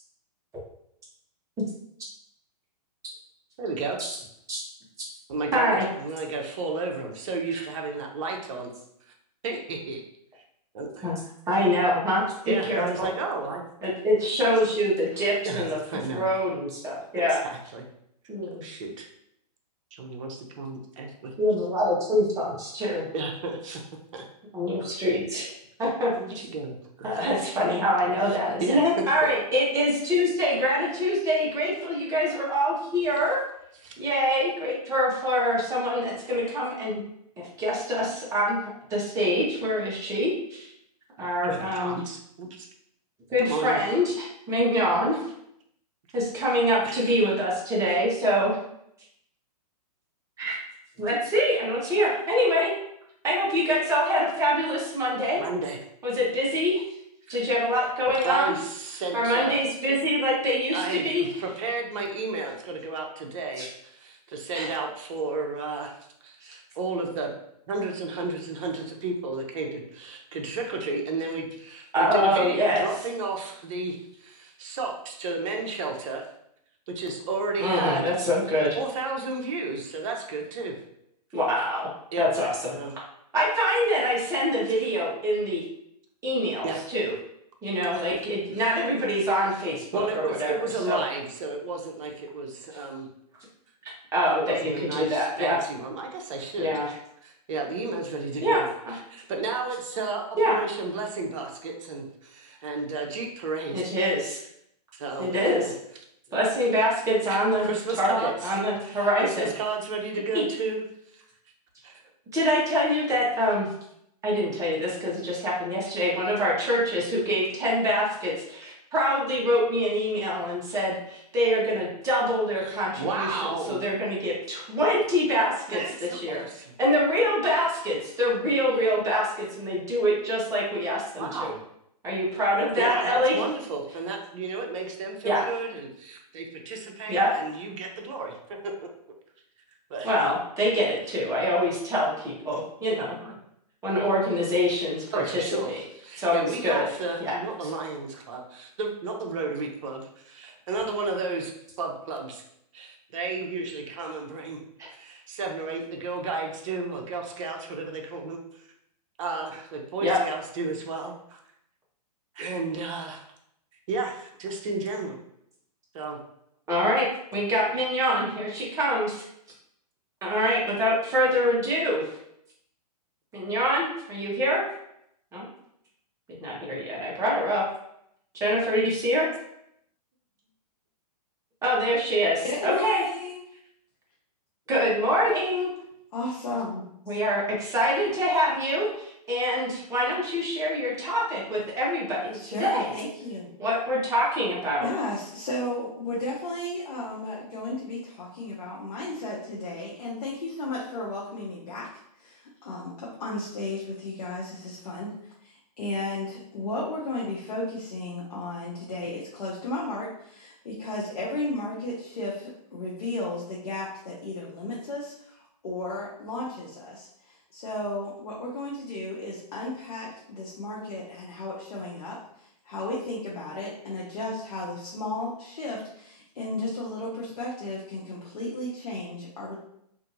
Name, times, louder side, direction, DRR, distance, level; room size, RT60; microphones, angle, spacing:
voice 1, 3.6-4.0 5.3-8.7 9.4-10.0 10.4-10.5 10.7-11.0 12.5-13.6 15.4-16.3 17.3-17.8 18.6-19.1 19.9-21.3 23.1-23.8 24.1-24.2 26.1-27.3 28.3-28.8 33.8-33.9 41.2-42.7 43.4-43.8 46.8-47.2 55.4-55.8 57.3-57.4 58.2-59.6 60.7-61.1 61.4-67.3 67.7-76.3 76.9-78.0 78.7-80.8 82.1-82.9 86.6-86.8 87.9-88.0 89.9-93.1 94.3-96.7 97.2-98.7 99.1-103.9 104.9-105.7 107.3-110.8 111.1-111.2 111.8-112.0 122.6-123.8 125.7-126.7 131.2-131.6 132.8-138.4 138.6-138.9 139.9-140.1 143.0-143.4 145.1-151.5 151.8-152.4 152.7-154.6 154.9-158.6 159.2-161.1 162.4-163.2 163.9-165.2 165.9-166.2, right 3 dB, 50° right, 1 dB, 0.7 m, -32 dB
voice 2, 5.5-5.8 7.5-7.6 11.0-11.2 11.5-13.1 13.8-15.8 16.1-17.4 18.3-18.6 21.4-23.1 24.5-25.5 25.8-26.4 27.0-33.4 34.0-37.0 37.4-40.7 41.2-42.0 43.3-45.3 46.1-48.6 50.4-50.6 51.0-52.7 53.2-55.4 56.0-56.8 57.3-58.5 59.1-61.3 63.6-63.7 64.5-64.7 71.9-72.8 77.6-78.8 81.3-81.9 82.2-82.8 83.3-85.6 86.2-87.1 87.6-90.5 90.8-91.0 94.1-95.6 96.6-96.9 98.4-99.0 100.4-100.6 103.7-104.4 105.2-105.7 106.3-107.7 108.0-109.5 110.3-110.4 112.3-113.7 114.2-126.4 126.8-131.5 132.0-133.4 135.2-135.4 137.1-137.3 140.0-143.2 143.8-145.0 145.3-145.4 145.7-145.8 146.2-146.8 147.2-147.4 160.0-160.2 166.7-167.1 167.3-169.2 170.2-172.1 173.3-174.6 175.3-175.5 176.3-177.6 178.3-179.3 181.6-183.0 184.7-185.7 187.1-192.8 193.6-194.9, equal, 15° right, -5 dB, 0.9 m, -25 dB
voice 3, 182.4-183.4 186.1-187.1 192.2-193.5 194.8-201.9 202.2-229.5, left 2 dB, 70° left, -4 dB, 0.8 m, -34 dB
2.7 x 2.6 x 2.7 m, 0.73 s
hypercardioid pair, 125°, 21 cm